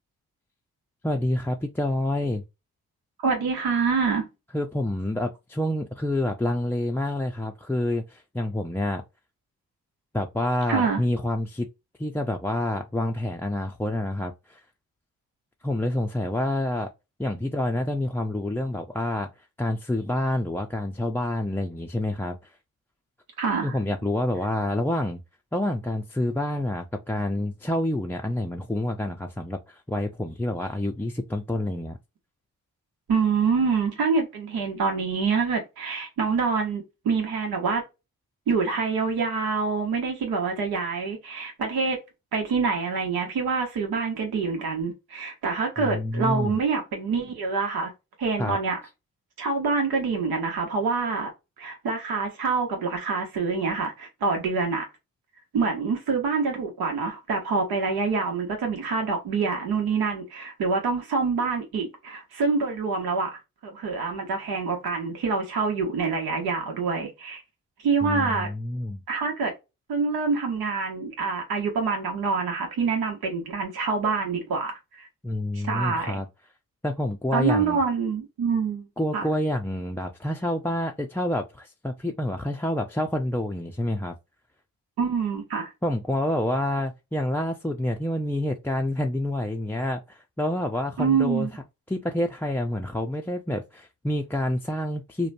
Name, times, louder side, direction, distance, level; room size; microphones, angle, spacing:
voice 1, 1.0-2.4 4.5-9.0 10.1-11.7 12.0-14.6 15.6-16.9 17.2-22.5 23.6-25.2 25.5-32.0 45.8-46.6 48.4-48.6 68.0-69.0 75.2-76.3 76.8-77.8 79.0-84.1 85.8-91.5 91.9-95.3, left 1 dB, 5° left, 0.4 m, -28 dB
voice 2, 3.2-4.3 10.7-11.0 23.4-23.8 33.1-37.8 38.5-42.0 42.3-47.9 48.2-48.8 49.4-51.3 51.6-54.9 55.5-67.4 67.8-68.5 69.1-69.5 69.9-75.1 75.5-76.2 77.3-78.9 79.1-79.3 85.0-85.7 91.0-91.5, right 4 dB, 80° right, 1.0 m, -26 dB
3.0 x 2.2 x 2.5 m
supercardioid pair, 45°, 37 cm